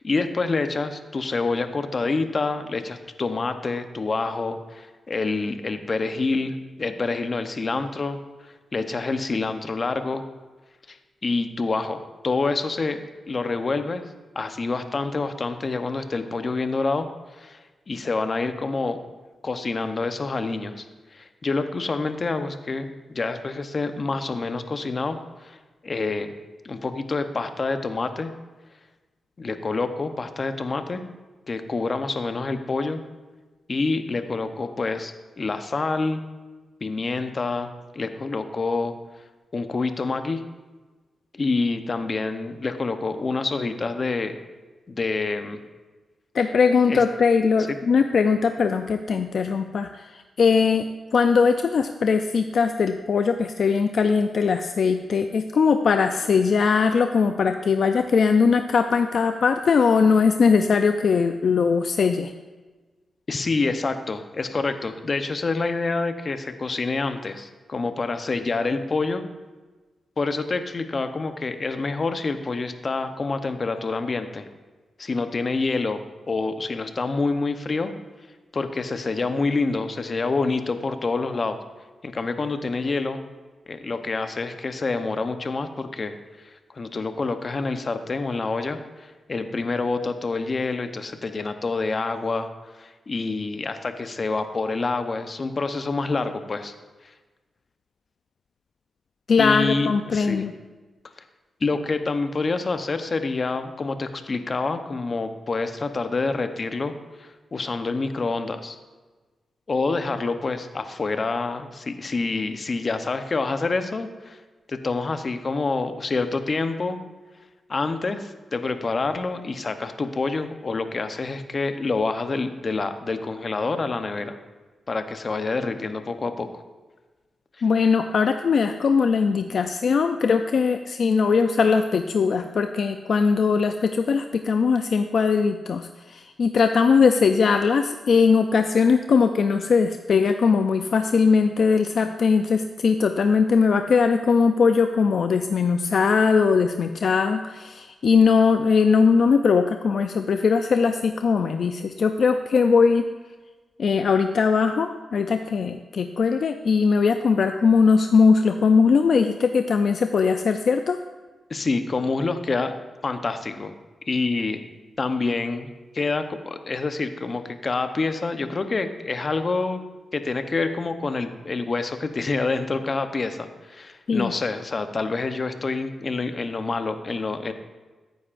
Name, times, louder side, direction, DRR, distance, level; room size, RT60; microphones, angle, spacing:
voice 1, 0.0-8.2 8.7-10.2 10.9-11.0 11.2-13.0 13.3-14.0 14.3-17.1 17.3-17.6 17.9-19.0 19.4-20.9 21.1-25.6 25.8-26.3 26.6-28.3 29.4-31.0 31.5-33.0 33.7-36.2 36.8-38.9 39.5-40.4 41.3-44.4 44.9-45.6 46.9-47.0 47.7-47.8 63.3-69.2 70.2-74.5 75.0-77.9 78.5-81.6 82.0-83.2 83.7-86.2 86.4-92.5 92.8-96.7 99.4-100.5 101.6-106.9 107.2-108.8 109.7-114.4 114.7-117.0 117.7-124.4 124.9-126.5 161.5-162.7 163.0-163.8 164.1-164.6 165.0-165.7 165.9-169.8 170.1-177.5, left 3 dB, 45° left, 8 dB, 0.8 m, -27 dB
voice 2, 46.3-50.8 51.1-62.3 99.3-100.5 127.6-153.1 153.8-161.0 174.1-174.3, left 5 dB, 70° left, 7 dB, 0.4 m, -20 dB
14.5 x 9.4 x 2.6 m, 1.3 s
cardioid pair, 65°, 0 cm